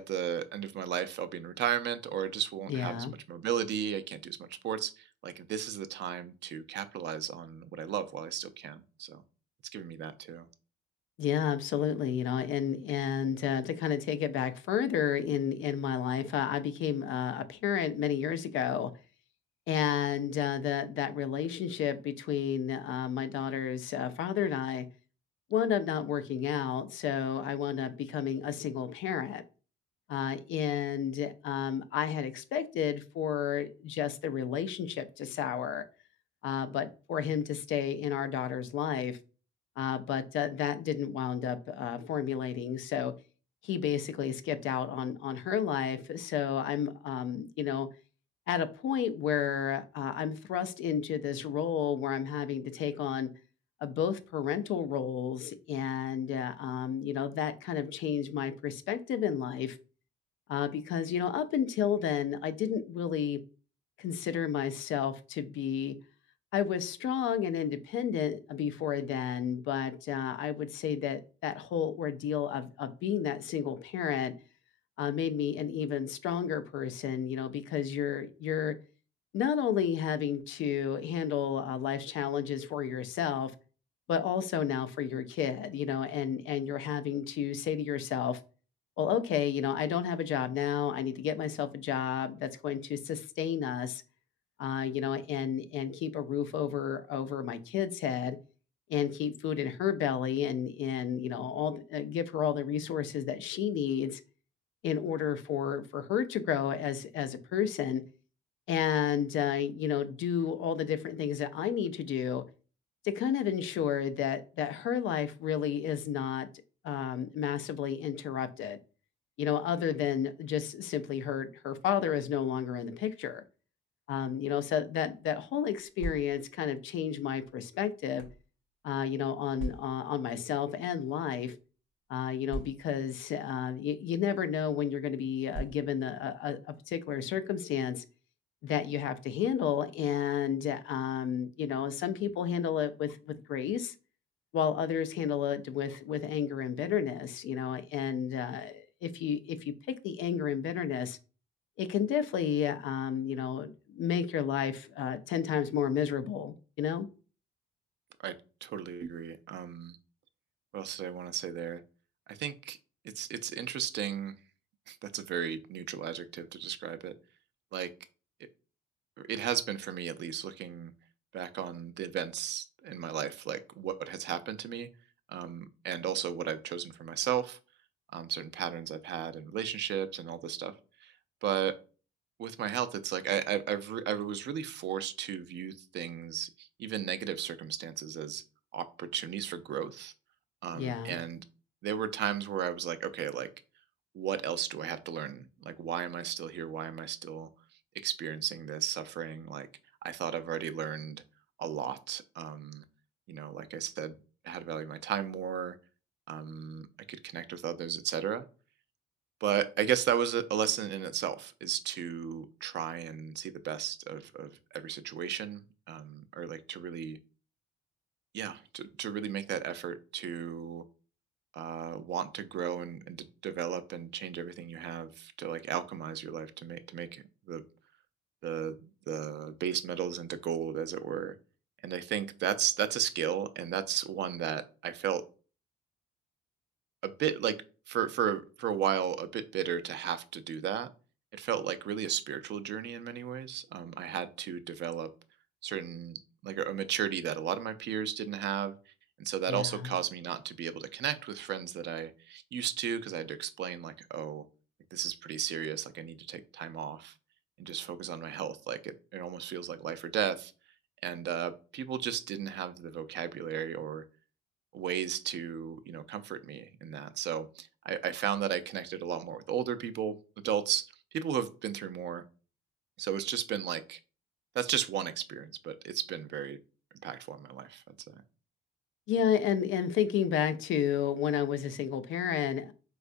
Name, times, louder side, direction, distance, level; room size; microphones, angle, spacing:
voice 1, 0.0-9.2 9.7-10.5 158.2-160.0 160.7-161.8 162.3-162.8 163.2-164.3 164.9-167.1 167.7-167.9 169.2-170.9 171.3-174.9 175.3-177.6 178.1-180.7 181.0-181.1 181.4-181.8 182.4-188.4 188.7-190.1 190.6-191.4 191.8-193.5 194.1-197.5 198.0-199.7 200.0-201.2 201.6-202.8 203.3-204.2 204.4-205.8 206.3-208.5 209.4-215.6 215.9-217.2 218.3-220.8 221.5-227.6 228.4-231.4 231.8-235.2 237.0-240.9 241.3-245.1 245.6-248.8 249.2-254.5 254.9-257.1 257.6-260.5 261.0-264.0 264.7-270.2 270.4-272.2 273.0-274.0 274.5-276.6 277.0-278.2, right 9 dB, 60° right, 0.4 m, -35 dB
voice 2, 2.7-3.1 11.2-18.9 19.7-24.9 25.5-29.4 30.1-35.8 36.4-39.2 39.8-43.1 43.6-47.9 48.5-53.3 53.8-59.8 60.5-63.4 64.0-65.9 66.5-74.3 75.0-78.8 79.3-83.5 84.1-88.4 89.0-94.0 94.6-98.4 98.9-104.2 104.8-108.0 108.7-112.4 113.0-116.5 116.8-118.8 119.4-123.4 124.1-128.3 128.8-131.6 132.1-138.0 138.6-143.9 144.5-149.7 150.0-151.2 151.8-157.1 190.7-191.2 249.5-249.9 279.1-282.7, left 9 dB, 75° left, 0.4 m, -31 dB
sound 1, 125.8-126.6 127.4-128.4 129.6-130.2 131.0-131.2 131.5-131.6 132.5-133.1 134.0-134.2 135.5-136.1, right 2 dB, 80° right, 0.9 m, -40 dB
4.2 x 2.3 x 2.5 m
cardioid pair, 90°, 20 cm